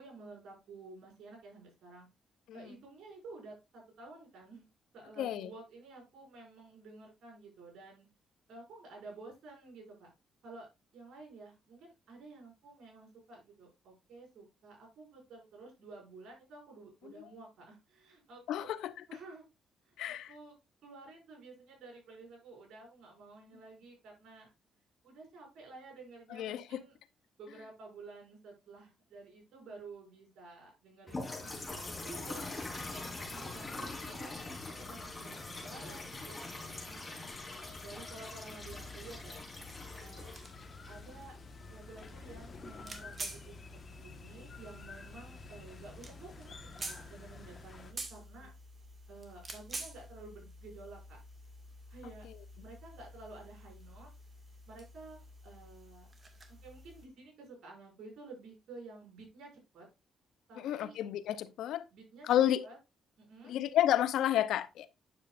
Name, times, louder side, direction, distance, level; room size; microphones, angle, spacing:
voice 1, 0.0-2.1 2.5-4.7 4.9-8.1 8.5-10.1 10.4-10.7 10.9-18.7 19.1-19.4 19.8-20.6 20.8-24.5 25.0-27.0 27.4-34.4 34.8-36.4 36.6-39.4 40.0-40.3 40.9-41.4 41.7-43.5 43.9-48.5 49.1-51.2 51.9-52.3 52.6-54.1 54.7-56.1 56.6-59.9 60.5-61.0 61.9-62.8 63.2-63.5, right 3 dB, 70° right, 5.8 m, -52 dB
voice 2, 5.2-5.5 18.5-18.9 20.0-20.3 26.4-26.8 60.6-61.8 62.3-62.6 63.4-65.0, left 12 dB, 80° left, 0.6 m, -30 dB
sound 1, 31.1-41.2, left 2 dB, 20° left, 4.1 m, -43 dB
sound 2, 31.4-47.9, left 4 dB, 40° left, 1.3 m, -52 dB
sound 3, 38.6-57.1, right 1 dB, 35° right, 1.9 m, -49 dB
9.6 x 6.8 x 2.5 m
cardioid pair, 90°, 0 cm